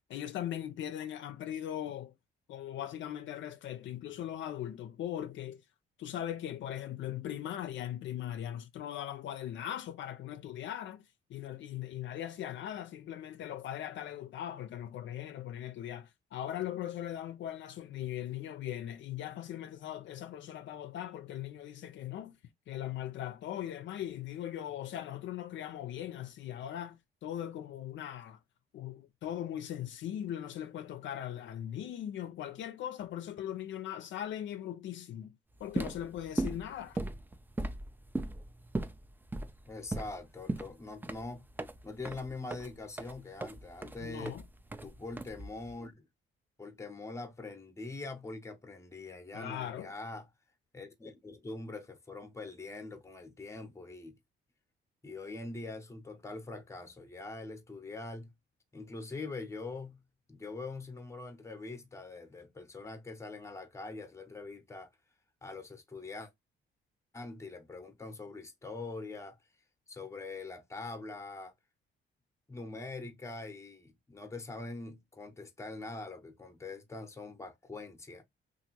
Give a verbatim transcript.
ellos también pierden, han perdido como básicamente el respeto, incluso los adultos, porque tú sabes que, por ejemplo, en primaria, en primaria, nosotros nos daban cuadernazo para que uno estudiara y, no- y- y nadie hacía nada, simplemente los padres hasta les gustaba porque nos corregían y nos ponían a estudiar. Ahora los profesores le dan un cuadernazo a un niño y el niño viene y ya fácilmente esa, esa profesora está botada porque el niño dice que no, que la maltrató y demás. Y digo yo, o sea, nosotros nos criamos bien así, ahora todo es como una u- todo muy sensible, no se le puede tocar al, al niño, cualquier cosa. Por eso que los niños na- salen es brutísimo, porque no se le puede decir nada. Exacto, to- no, no, no tienen la misma dedicación que antes. Antes No, tú por temor, por temor aprendía porque aprendía. Ya no, claro. ya estas costumbres se fueron perdiendo con el tiempo y, y hoy en día es un total fracaso. Ya el estudiar, inclusive yo, yo veo un sinnúmero de entrevistas de, de personas que salen a la calle a hacer entrevistas a los estudiantes y le preguntan sobre historia, sobre la tabla numérica y no te saben contestar nada, lo que contestan son vacuencias.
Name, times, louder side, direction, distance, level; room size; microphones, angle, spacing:
voice 1, 0.1-2.1 2.5-5.6 6.0-22.4 22.7-28.4 28.7-35.3 35.6-37.0 44.0-44.4 49.3-49.9, left 11 dB, 70° left, 0.5 m, -39 dB
sound 1, 35.6-45.8, right 2 dB, 10° right, 0.3 m, -38 dB
voice 2, 39.7-41.5 41.8-44.4 44.8-46.0 46.6-50.3 50.7-54.2 55.0-58.3 58.7-64.9 65.4-66.3 67.1-69.4 69.9-71.5 72.5-78.2, left 3 dB, 15° left, 0.7 m, -43 dB
2.8 x 2.5 x 2.8 m
cardioid pair, 90°, 20 cm